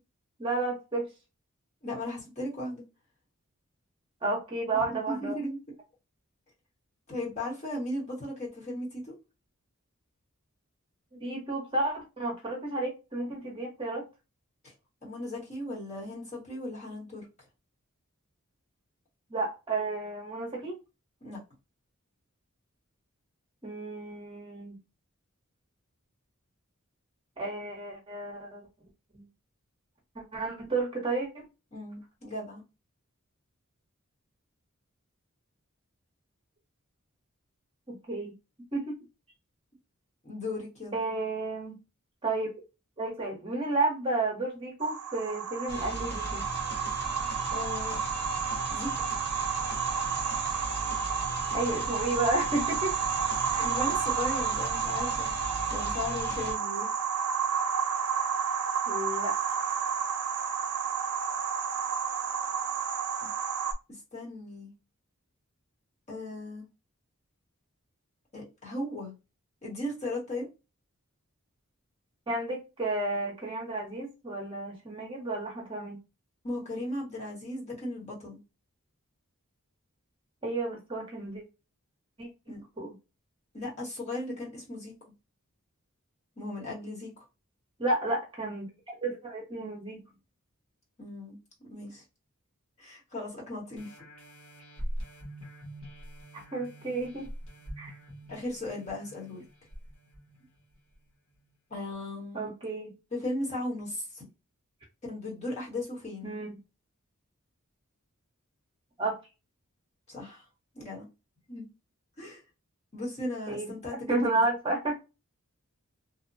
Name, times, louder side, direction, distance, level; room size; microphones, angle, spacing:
voice 1, 0.4-1.1 4.2-5.4 11.1-14.0 19.3-20.7 23.6-24.7 27.4-28.6 29.1-29.2 30.1-31.4 37.9-38.3 38.7-39.0 40.9-41.8 42.2-42.6 43.0-46.4 51.5-52.9 53.5-53.7 58.9-59.4 72.3-76.0 80.4-81.4 82.2-82.3 82.8-82.9 87.8-88.7 89.0-90.0 96.5-97.3 97.8-97.9 102.3-102.9 106.2-106.5 109.0-109.1 113.5-114.9, right 2 dB, 25° right, 0.8 m, -32 dB
voice 2, 1.8-2.8 5.1-5.6 7.1-9.1 14.6-14.7 15.0-17.3 21.2-21.4 31.7-32.6 40.2-41.0 47.5-48.0 48.7-49.1 53.6-55.3 55.7-56.9 63.2-63.3 64.1-64.7 66.1-66.7 68.3-69.1 69.6-70.5 76.4-78.4 82.5-82.6 83.5-84.9 86.4-87.2 91.0-92.0 92.8-93.9 98.3-99.4 101.7-102.5 103.1-104.3 105.0-106.4 110.1-110.4 110.7-111.1 111.5-111.6 112.2-112.4 112.9-114.4, left 1 dB, 30° left, 1.1 m, -37 dB
sound 1, 44.8-63.7, right 6 dB, 80° right, 0.5 m, -31 dB
sound 2, 45.7-56.6, left 1 dB, 50° left, 0.8 m, -39 dB
sound 3, 93.8-101.0 101.5-101.6, equal, 75° left, 1.3 m, -43 dB
2.8 x 2.1 x 2.5 m
head